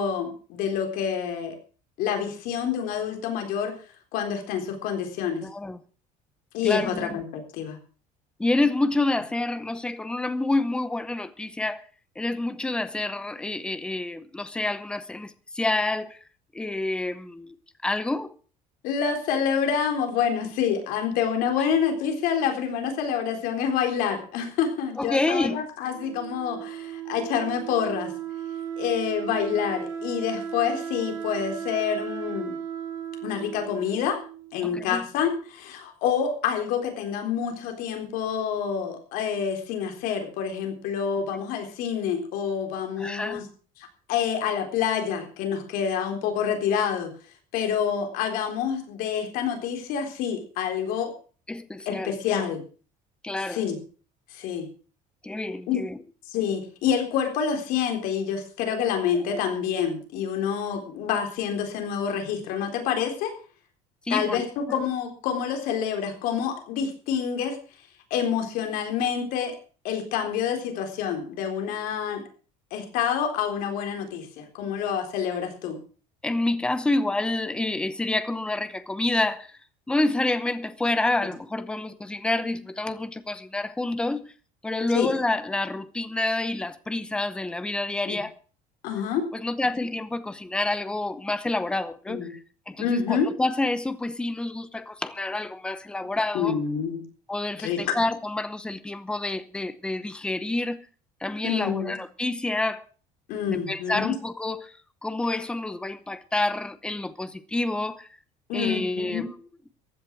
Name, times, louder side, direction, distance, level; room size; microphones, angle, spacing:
voice 1, 0.0-1.6 2.0-3.7 4.1-5.4 6.5-7.8 18.8-28.1 28.8-32.6 33.2-34.2 34.5-43.4 43.8-47.1 47.5-51.1 51.9-52.6 53.5-53.8 54.3-54.7 55.7-55.8 56.3-63.3 64.1-67.6 68.1-69.5 69.8-72.2 72.7-75.8 84.9-85.1 88.1-88.2 88.8-89.2 92.1-92.3 92.8-93.3 96.3-97.0 97.6-97.8 101.4-102.0 103.3-104.1 108.5-109.3, left 7 dB, 70° left, 3.9 m, -27 dB
voice 2, 5.4-5.8 6.6-7.2 8.4-11.8 12.2-16.2 16.5-17.5 17.8-18.3 25.0-25.6 34.6-35.1 37.6-37.7 41.3-41.4 43.0-43.4 51.5-52.1 53.2-53.6 55.2-56.0 64.1-64.4 76.2-79.6 79.9-84.3 84.6-88.3 89.3-92.3 92.7-96.6 97.3-100.8 101.2-102.8 103.5-104.7 105.0-108.1 108.5-109.4, left 2 dB, 5° left, 0.8 m, -28 dB
Wind instrument woodwind instrument, 25.9-34.7, right 8 dB, 25° right, 4.7 m, -35 dB
15.0 x 10.5 x 6.1 m
cardioid pair, 170°, 16 cm